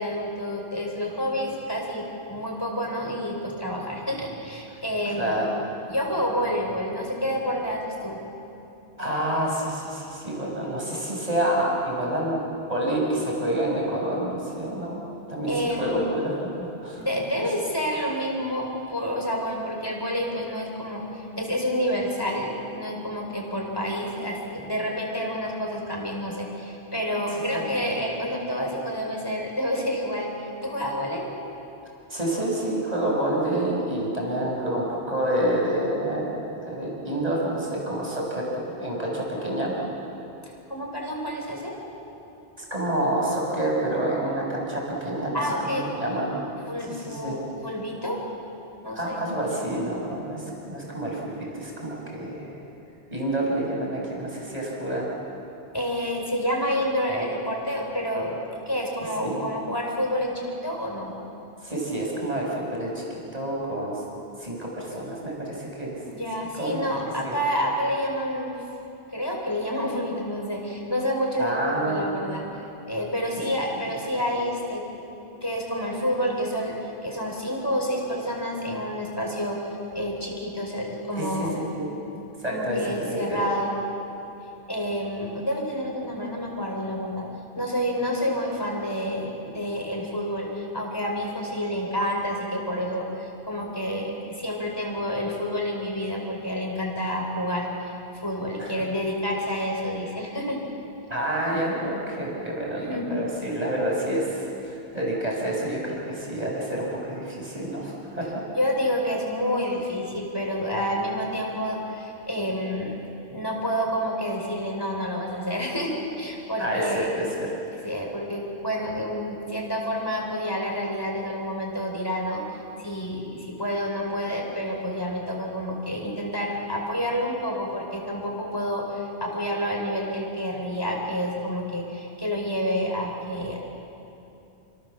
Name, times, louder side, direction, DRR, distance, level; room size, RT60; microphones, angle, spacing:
voice 1, 0.0-5.4 5.9-8.2 15.5-16.0 17.0-31.3 40.7-41.7 45.3-45.8 46.7-48.2 48.8-49.2 55.7-58.4 58.7-61.1 66.0-68.5 69.1-72.4 72.9-74.9 75.4-76.8 77.0-81.7 82.5-83.8 84.7-87.3 87.6-100.6 102.7-103.1 108.5-113.0 113.3-117.2 117.8-122.5 122.8-133.6, equal, 20° left, 0 dB, 5.1 m, -29 dB
voice 2, 5.2-5.5 9.0-12.4 12.7-15.0 15.3-15.5 15.8-17.0 32.1-36.3 36.6-38.4 38.8-39.7 42.6-46.4 46.9-47.4 48.9-52.6 53.1-55.1 59.2-59.4 61.6-63.0 63.3-64.0 64.4-66.0 66.6-66.8 67.2-67.4 71.4-72.1 81.2-81.9 82.4-83.4 98.6-98.8 101.1-108.4 116.6-117.5, right 1 dB, 40° right, -3 dB, 7.1 m, -28 dB
29.5 x 27.0 x 7.3 m, 2.8 s
omnidirectional pair, 1.0 m